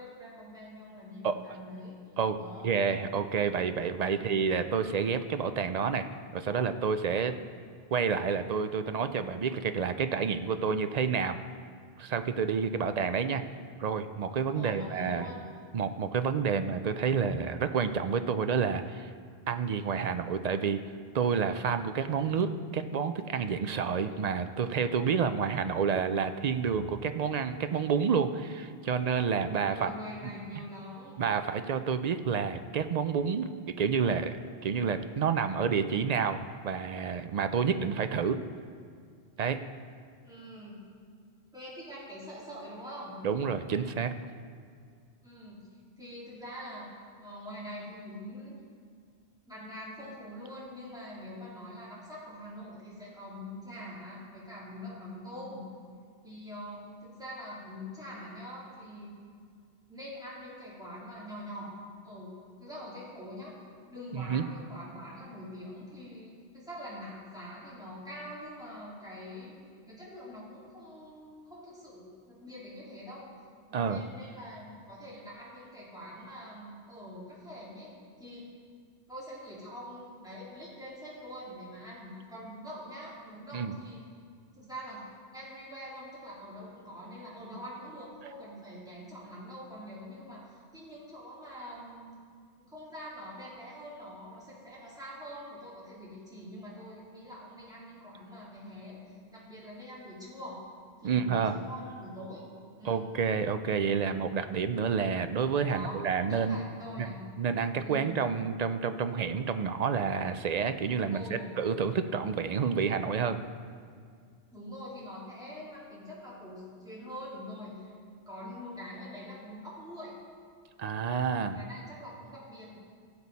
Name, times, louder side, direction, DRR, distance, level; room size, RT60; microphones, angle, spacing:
voice 1, 0.0-2.0 2.4-2.6 4.0-4.4 14.5-15.4 29.5-31.1 40.2-40.8 41.5-43.2 45.2-45.7 46.0-46.9 47.2-48.6 49.5-55.7 56.2-59.1 59.9-61.7 62.0-63.5 63.9-69.5 69.9-73.3 73.7-77.9 78.2-78.5 79.1-84.1 84.5-85.0 85.3-92.3 92.6-100.6 101.0-102.4 102.8-103.1 105.7-105.9 106.2-107.2 107.8-108.1 111.1-111.5 114.5-117.9 118.3-120.1 121.5-122.7, equal, 5° right, -8 dB, 3.2 m, -44 dB
voice 2, 2.2-6.0 6.3-7.4 7.9-11.4 12.0-13.4 13.8-15.3 15.7-19.1 19.5-20.8 21.1-29.9 31.2-34.4 34.6-38.4 39.4-39.6 43.2-44.1 64.1-64.5 73.7-74.0 83.5-83.7 101.0-101.6 102.8-106.6 107.0-107.1 107.4-111.2 111.6-113.4 120.8-121.6, right 6 dB, 55° right, 9 dB, 0.4 m, -29 dB
15.0 x 8.3 x 4.1 m, 2.1 s
omnidirectional pair, 1.1 m